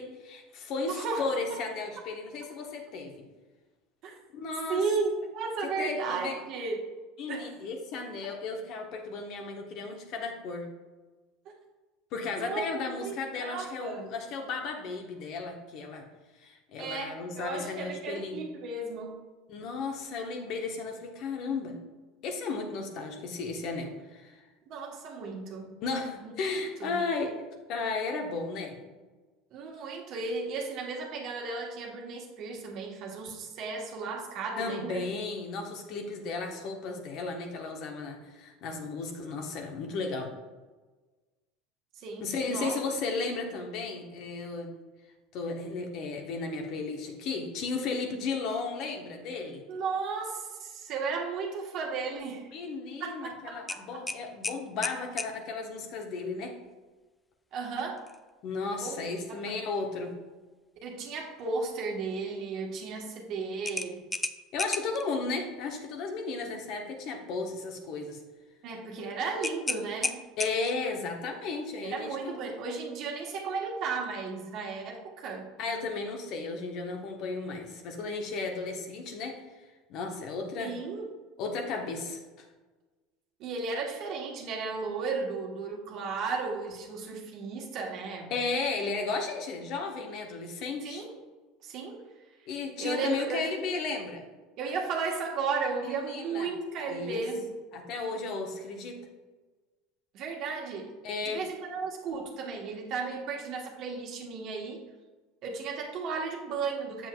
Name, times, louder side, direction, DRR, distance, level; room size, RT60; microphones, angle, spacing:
voice 1, 0.0-3.2 4.3-4.8 5.8-6.4 7.2-10.7 12.1-16.1 16.4-18.4 19.5-21.8 22.2-24.4 25.8-27.3 27.7-28.8 34.6-40.3 42.2-44.7 45.3-49.6 52.5-56.6 58.4-60.1 64.5-68.2 70.4-72.3 75.6-79.4 79.9-80.7 81.4-82.2 88.3-91.0 92.5-94.2 96.1-96.5 96.9-97.2 97.7-99.0 101.0-101.4, left 4 dB, 55° left, 3 dB, 1.2 m, -34 dB
voice 2, 0.8-1.2 1.5-1.6 4.0-4.2 4.7-6.8 7.3-7.5 12.4-12.7 13.0-14.1 16.8-19.2 24.7-25.7 26.2-26.3 26.8-27.0 29.5-35.1 41.9-42.8 49.7-52.5 53.0-54.0 57.5-58.0 58.8-59.0 59.3-59.6 60.8-64.0 68.6-70.2 71.8-75.5 80.6-81.1 83.4-88.3 90.8-91.1 91.6-92.1 92.8-93.5 94.6-97.5 100.1-100.9 101.2-104.8 105.4-107.1, right 4 dB, 55° right, 0 dB, 1.3 m, -34 dB
sound 1, 53.7-55.3 58.0-58.2 58.6-58.7 63.6-65.0 69.4-70.9, left 3 dB, 15° left, 0.4 m, -34 dB
7.4 x 7.3 x 2.4 m, 1.3 s
hypercardioid pair, 75°, 0 cm